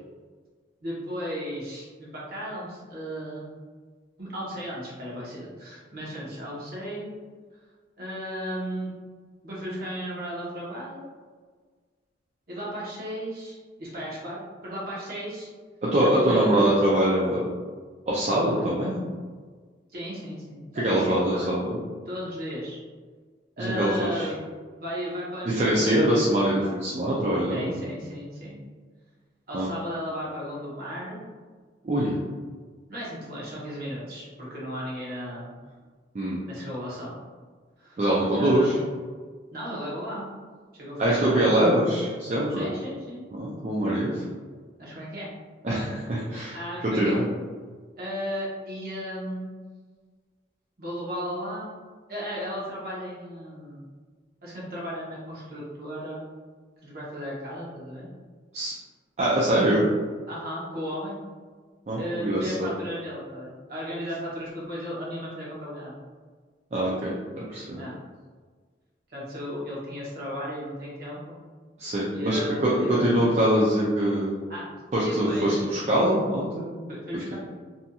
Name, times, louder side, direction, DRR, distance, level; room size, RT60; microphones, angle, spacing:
voice 1, 0.8-3.5 4.2-7.1 8.0-8.9 9.4-11.0 12.5-14.4 14.6-15.5 16.0-16.7 18.3-18.7 19.9-20.6 20.9-21.5 22.0-22.8 23.6-24.4 24.8-25.9 27.5-28.6 29.5-31.2 32.9-35.5 36.5-37.1 37.8-38.0 38.4-38.7 39.5-40.3 40.7-41.5 42.5-43.2 44.8-45.3 46.5-47.2 48.0-49.5 50.8-51.7 52.1-53.8 54.4-56.2 56.8-58.1 60.3-61.2 62.0-65.9 67.8-67.9 69.1-71.4 72.1-73.3 74.5-74.7 75.0-75.7 76.9-77.4, equal, 55° right, -6 dB, 0.9 m, -35 dB
voice 2, 15.8-17.4 18.1-19.0 20.7-21.8 23.6-24.3 25.5-27.9 29.5-29.7 31.8-32.2 36.1-36.4 38.0-38.7 41.0-42.7 43.3-44.2 45.6-46.6 46.9-47.2 58.5-58.7 59.2-59.8 61.9-62.7 66.7-67.1 67.5-67.8 71.8-74.4 74.9-76.7, right 1 dB, 40° right, -6 dB, 0.4 m, -23 dB
2.7 x 2.6 x 2.2 m, 1.5 s
head